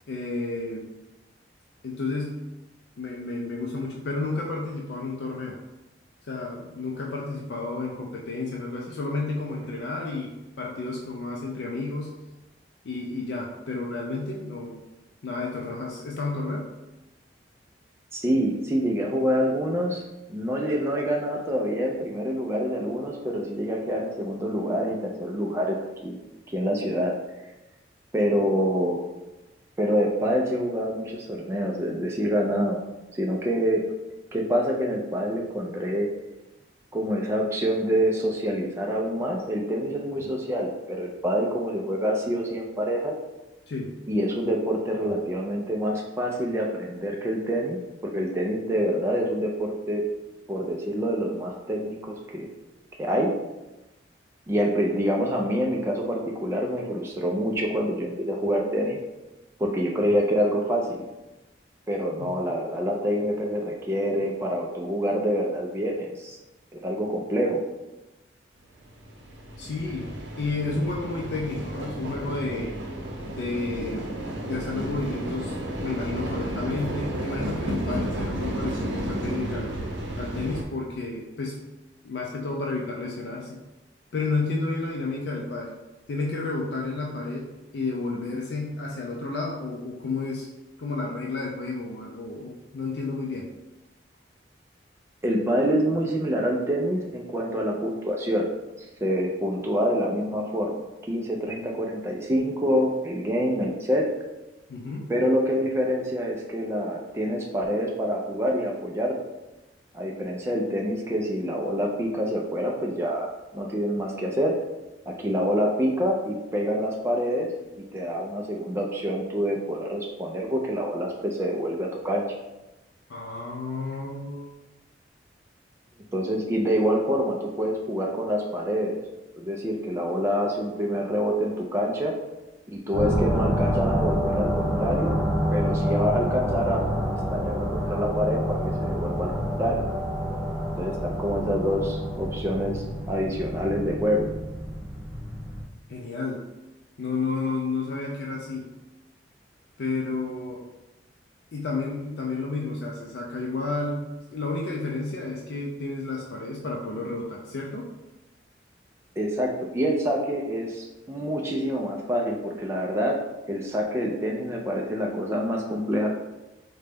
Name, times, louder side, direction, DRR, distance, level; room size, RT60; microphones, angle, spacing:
voice 1, 0.1-0.9 1.8-2.4 3.0-5.6 6.3-12.2 12.8-14.8 15.2-16.7 40.1-40.3 43.7-44.0 62.2-62.3 69.6-72.8 73.3-74.1 74.5-79.7 80.2-81.7 82.0-83.6 84.1-85.7 86.1-90.5 90.8-93.5 104.7-105.1 123.1-124.5 145.9-146.4 147.0-148.7 149.8-150.6 151.5-157.9, left 3 dB, 65° left, -2 dB, 0.4 m, -31 dB
voice 2, 18.1-20.0 20.3-25.8 26.0-26.2 26.5-27.1 28.1-29.0 29.8-32.8 33.1-33.8 34.3-36.1 36.9-43.2 44.1-50.0 50.5-52.5 53.0-53.3 54.5-59.0 59.6-61.0 61.9-66.4 66.7-67.6 95.2-98.4 99.0-104.0 105.1-109.1 109.9-114.5 115.1-117.5 117.9-122.2 126.1-129.0 129.4-132.1 132.7-135.2 135.5-136.8 137.1-139.8 140.8-144.3 159.2-163.2 163.5-166.1, equal, 15° right, -1 dB, 0.3 m, -26 dB
Train destruction, 68.7-80.6, right 1 dB, 80° right, 0.6 m, -32 dB
sound 1, 132.9-145.6, equal, 30° right, 0.9 m, -28 dB
3.8 x 2.2 x 3.4 m, 1.0 s
head